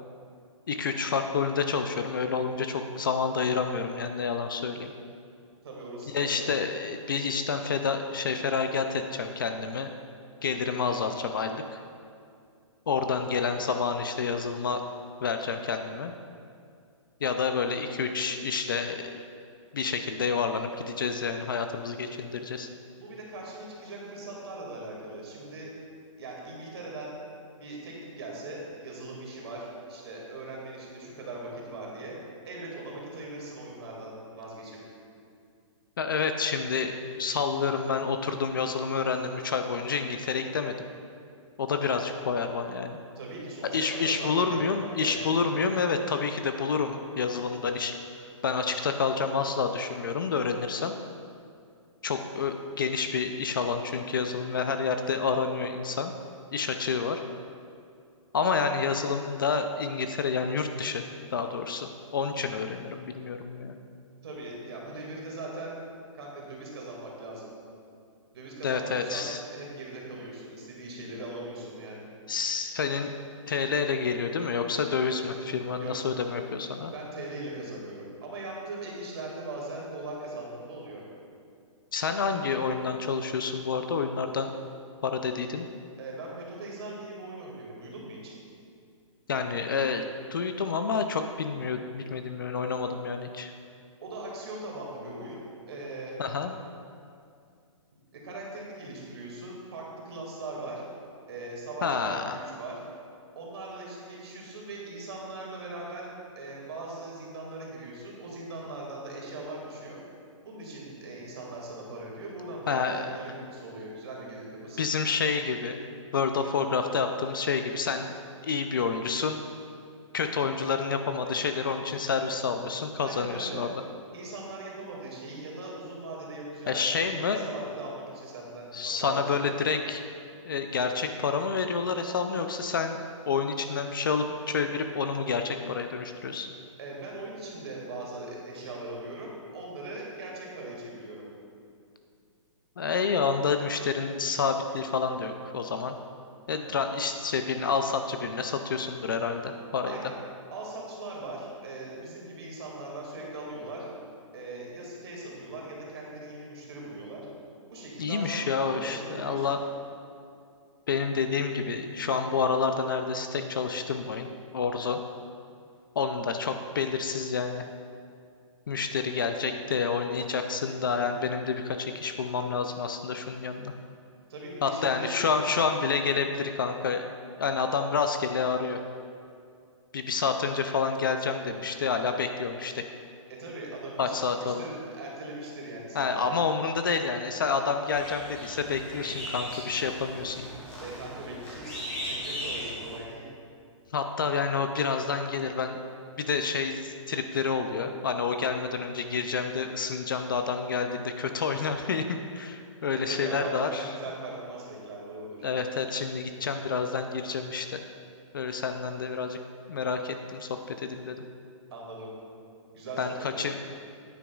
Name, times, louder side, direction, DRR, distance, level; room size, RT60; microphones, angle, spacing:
voice 1, 0.7-4.9 6.1-9.9 10.4-11.8 12.9-14.8 15.2-16.1 17.2-19.0 19.7-22.7 36.0-40.8 41.6-43.0 43.7-48.0 48.4-50.9 52.0-56.1 56.5-57.2 58.3-61.0 61.3-63.7 68.6-69.4 72.3-73.1 73.5-76.9 81.9-84.5 85.0-85.7 89.3-90.0 90.3-93.5 96.2-96.5 101.8-102.4 112.7-113.0 114.8-115.8 116.1-118.1 118.4-119.4 120.1-123.7 126.7-127.4 128.7-130.0 130.5-133.0 133.3-136.5 142.8-146.0 146.5-150.0 158.0-159.6 160.9-164.3 164.5-165.0 166.0-167.6 168.7-173.7 174.6-177.0 177.4-178.8 179.9-182.8 184.0-184.6 185.9-190.4 193.9-195.8 196.2-203.9 205.4-207.8 208.3-209.4 209.7-211.2 213.0-213.6, left 5 dB, 40° left, 7 dB, 0.4 m, -29 dB
voice 2, 5.6-6.5 23.0-25.7 26.2-27.1 27.6-32.2 32.4-34.8 43.1-45.3 64.2-65.8 66.1-67.5 68.3-72.1 75.8-76.0 76.9-81.0 86.0-88.4 94.0-96.2 98.2-100.8 101.3-102.8 103.3-106.1 106.4-110.0 110.4-114.9 123.0-123.7 124.1-129.6 136.8-141.3 149.8-150.1 150.5-153.9 154.3-157.3 157.7-159.5 174.3-175.2 183.3-186.3 190.8-193.2 202.9-205.5 211.7-212.1 212.7-213.5, right 2 dB, 50° right, -3 dB, 2.1 m, -40 dB
sound 1, 187.9-193.0, equal, 10° left, 1.1 m, -38 dB
9.9 x 9.2 x 2.3 m, 2.3 s
hypercardioid pair, 175°, 17 cm